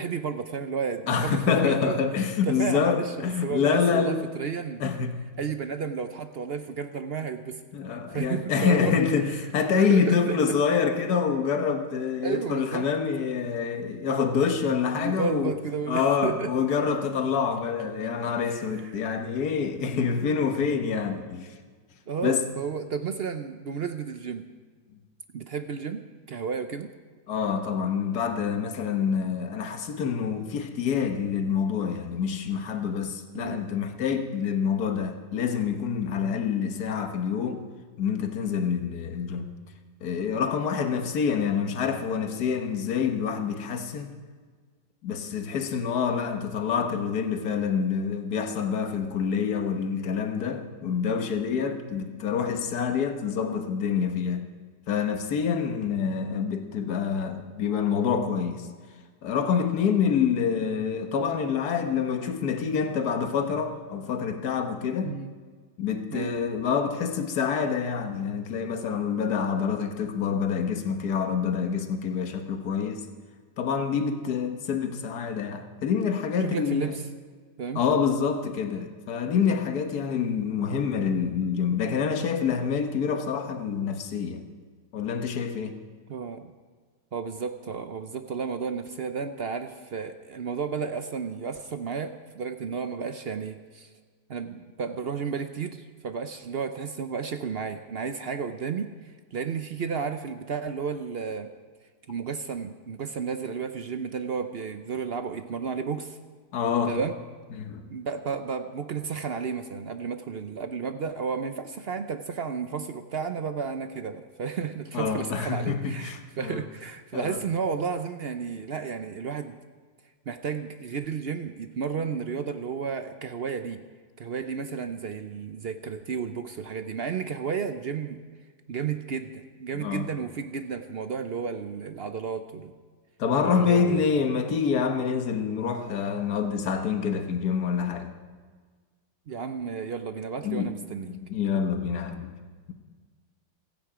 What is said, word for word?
هيفي بلبط، فاهم اللي هو تفاهه معلش، بالظبط. بس لا بس والله لا فطريا اي بني ادم لو اتحط والله في جردل الماء هيتبسط، لا فاهم اللي هو يعني هات اي طفل صغير كده وجرب ت- يدخل ايوه الحمام ي- ياخد دش ولا حاجة و... يبلبط كده ولا اه وجرب تطلعه بقى، يا نهار اسود يعني ايه فين وفين يعني. اه. بس فهو طب مثلا بمناسبة الجيم، بتحب الجيم كهواية وكده؟ اه طبعا بعد مثلا، آه، انا حسيت انه في احتياج للموضوع، يعني مش محبة بس، لا انت محتاج للموضوع ده، لازم يكون على الاقل ساعة في اليوم ان انت تنزل ال- الجيم. آه، رقم واحد نفسيا، يعني مش عارف هو نفسيا ازاي الواحد بيتحسن، بس تحس انه اه لا انت طلعت الغل فعلا اللي بيحصل بقى في الكلية والكلام ده والدوشة ديت، بتروح الساعة ديت تظبط الدنيا فيها، فنفسيا آه، بتبقى بيبقى الموضوع كويس. رقم اتنين ال- طبعا العائد لما تشوف نتيجة انت بعد فترة او فترة تعب وكده، امم. بت ايوه. بقى بتحس بسعادة يعني يعني تلاقي مثلا بدأ عضلاتك تكبر، بدأ جسمك يعرض، بدأ جسمك يبقى شكله كويس، طبعا دي بتسبب سعادة يعني، فدي من الحاجات شكلك في اللي اللبس، اه فاهم. بالظبط كده، فدي من الحاجات يعني المهمة للجيم، لكن أنا شايف الأهمية الكبيرة بصراحة النفسية، ولا أنت شايف إيه؟ هو هو بالظبط هو بالظبط والله موضوع النفسية ده، انت عارف آه، الموضوع بدأ اصلا يأثر معايا في درجة ان هو ما بقاش يعني، انا ب- بروح جيم بقالي كتير، فبقاش اللي هو تحس ان هو مبقاش ياكل معايا، انا عايز حاجة قدامي، لان في كده عارف البتاع اللي هو ال- المجسم المجسم نازل اللي بقى في الجيم ده، اللي هو بيفضلوا يلعبوا يتمرنوا عليه بوكس. تمام. آه مم. ب... ب... ب... ممكن اتسخن عليه مثلا قبل ما ادخل ال... قبل ما ابدا، هو ما ينفعش تسخن، انت بتسخن على المنفصل وبتاع، انا بقى انا كده بقى ف... بدخل آه اسخن عليه. ف... فبحس ان آه هو والله العظيم يعني، لا يعني الواحد محتاج غير الجيم يتمرن رياضه اللي هو كهوايه ليه، كهوايه ليه مثلا زي ال... زي الكاراتيه والبوكس والحاجات دي، مع ان كهوايه الجيم جامد جدا جامد جدا آه ومفيد جدا في موضوع اللي هو ال- العضلات وال... طب هنروح وال... بعيد ليه؟ ما تيجي يا عم ننزل نروح آه، نقضي ساعتين كده في الجيم ولا حاجة. يا عم يلا بينا، ابعت لي وانا مستنيك. يلا بينا يا حبيبي.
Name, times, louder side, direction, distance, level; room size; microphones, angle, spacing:
voice 1, 0.0-2.0 2.5-4.8 5.4-7.6 7.9-8.9 9.8-10.6 12.2-12.9 14.9-16.5 18.4-19.0 22.1-24.5 25.3-26.9 33.3-33.7 65.0-65.3 66.1-66.3 76.4-77.0 77.6-77.8 86.1-86.5 87.1-93.9 94.3-98.9 99.3-101.5 102.1-106.2 106.8-107.1 107.9-119.6 120.3-123.8 124.2-128.2 128.7-132.7 133.4-134.0 139.3-141.1, right 6 dB, 70° right, 0.5 m, -32 dB
voice 2, 1.1-4.2 4.8-5.2 7.7-15.6 15.9-21.5 22.2-22.4 27.3-37.6 38.0-39.6 40.0-44.1 45.0-54.5 54.9-58.7 59.2-65.1 65.8-73.0 73.6-77.0 77.8-84.4 84.9-85.7 106.5-107.0 107.5-107.8 114.9-116.6 117.1-117.4 129.7-130.1 133.2-138.1 140.4-140.7 141.3-142.3, left 6 dB, 60° left, 1.7 m, -27 dB
27.5 x 9.7 x 4.9 m
omnidirectional pair, 1.9 m